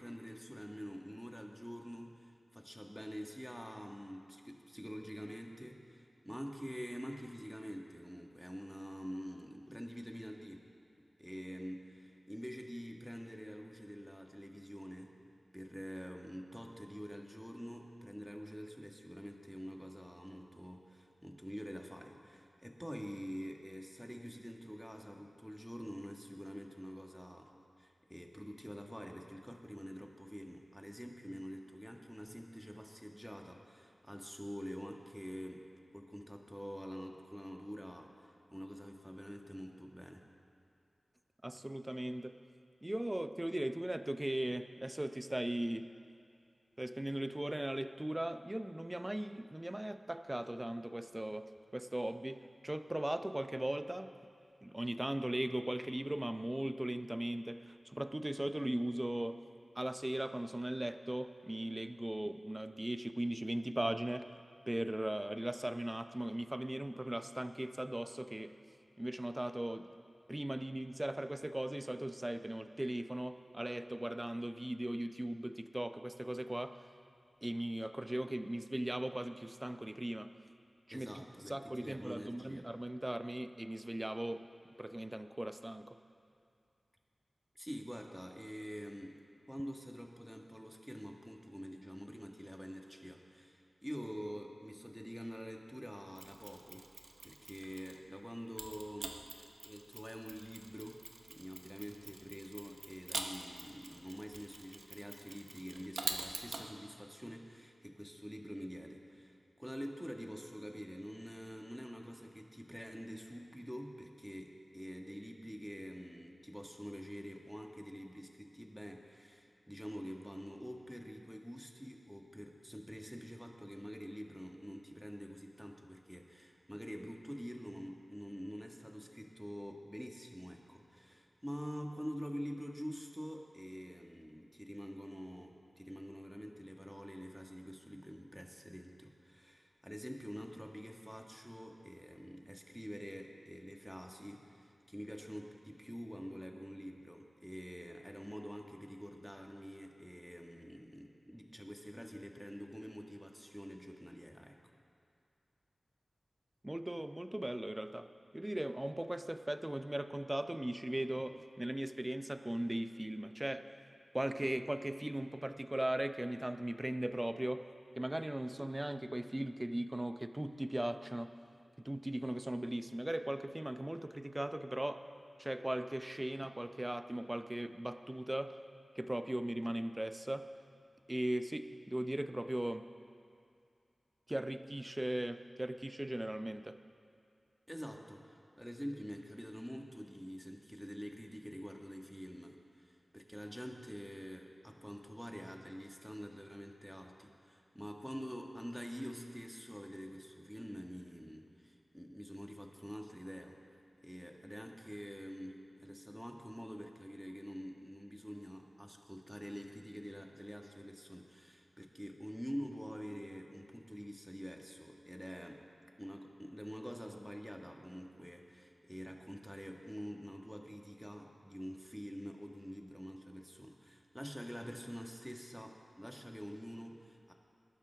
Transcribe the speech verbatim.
prendere il sole almeno un'ora al giorno faccia bene sia um, psic- psicologicamente ma anche, ma anche fisicamente. Comunque è una um, prendi vitamina D e um, invece di prendere la luce della televisione per uh, un tot di ore al giorno, prendere la luce del sole è sicuramente una cosa molto, molto migliore da fare. E poi eh, stare chiusi dentro casa tutto il giorno non è sicuramente una cosa è produttiva da fare, perché il corpo rimane troppo fermo. Ad esempio mi hanno detto che anche una semplice passeggiata al sole o anche col contatto alla, con la natura è una cosa che fa veramente molto bene. Assolutamente. Io te lo direi, tu mi hai detto che adesso ti stai, stai spendendo le tue ore nella lettura. Io non mi ha mai, non mi ha mai attaccato tanto questo, questo hobby. Ci ho provato qualche volta. Ogni tanto leggo qualche libro, ma molto lentamente. Soprattutto di solito li uso alla sera quando sono nel letto, mi leggo una dieci, quindici, venti pagine per rilassarmi un attimo, e mi fa venire un, proprio la stanchezza addosso, che invece ho notato prima di iniziare a fare queste cose. Di solito, sai, tenevo il telefono a letto guardando video, YouTube, TikTok, queste cose qua, e mi accorgevo che mi svegliavo quasi più stanco di prima. Ci metto un sacco di tempo ad addormentarmi e mi svegliavo praticamente ancora stanco. Sì, guarda, ehm, quando stai troppo tempo allo schermo, appunto, come dicevamo prima, ti leva energia. Io mi sto dedicando alla lettura da poco, perché da quando eh, trovai un libro mi ha veramente preso e da lì non ho mai smesso di cercare altri libri che mi dessero la stessa soddisfazione che questo libro mi diede. Con la lettura ti posso capire, non, non è una cosa che ti prende subito, perché eh, dei libri che mh, ti possono piacere o anche dei libri scritti bene, diciamo che vanno o per i tuoi gusti o per, per il semplice fatto che magari il libro non, non ti prende così tanto, perché magari è brutto dirlo, ma non, non è stato scritto benissimo, ecco. Ma quando trovi il libro giusto e, mh, ti rimangono, ti rimangono veramente le parole e le frasi di questo libro impresse dentro. Ad esempio, un altro hobby che faccio è, è scrivere eh, le frasi che mi piacciono di più quando leggo un libro, e era un modo anche per ricordarmi, e, cioè queste frasi le prendo come motivazione giornaliera, ecco. Molto, molto bello in realtà. Io direi, ho un po' questo effetto, come tu mi hai raccontato, mi ci rivedo nella mia esperienza con dei film. C'è qualche, qualche film un po' particolare che ogni tanto mi prende proprio, e magari non sono neanche quei film che dicono che tutti piacciono, che tutti dicono che sono bellissimi. Magari qualche film anche molto criticato, che però c'è qualche scena, qualche attimo, qualche battuta che proprio mi rimane impressa. E sì, devo dire che proprio ti arricchisce, ti arricchisce generalmente. Esatto, ad esempio mi è capitato molto di sentire delle critiche riguardo dei film, perché la gente a quanto pare ha degli standard veramente alti. Ma quando andai io stesso a vedere questo film mi, mi sono rifatto un'altra idea, ed è, anche, ed è stato anche un modo per capire che non, non bisogna ascoltare le critiche delle, delle altre persone, perché ognuno può avere un punto di vista diverso, ed è una, è una cosa sbagliata comunque e raccontare un, una tua critica di un film o di un libro a un'altra persona. Lascia che la persona stessa, lascia che ognuno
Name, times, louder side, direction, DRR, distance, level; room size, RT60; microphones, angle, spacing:
voice 1, 0.0-10.6 11.2-15.1 15.5-27.5 27.8-35.7 35.9-40.2 80.9-82.7 87.5-89.2 89.5-96.8 97.2-101.0 101.3-154.6 187.7-203.6 204.0-215.6 216.0-227.3, equal, ahead, 2 dB, 1.6 m, -47 dB
voice 2, 41.4-42.4 42.8-45.9 46.8-54.1 54.6-59.4 59.8-64.3 64.7-68.5 69.0-69.9 70.3-76.8 77.4-80.3 80.9-84.5 84.8-86.0 156.6-158.1 158.3-163.7 164.1-167.6 168.0-171.3 171.8-175.0 175.4-178.6 179.0-180.5 181.1-182.9 184.3-186.8, right 1 dB, 20° right, 9 dB, 0.6 m, -38 dB
Mechanisms, 96.1-98.1 98.6-106.7, right 3 dB, 90° right, 0.9 m, -46 dB
21.0 x 12.0 x 3.5 m, 2.3 s
wide cardioid pair, 50°, 0 cm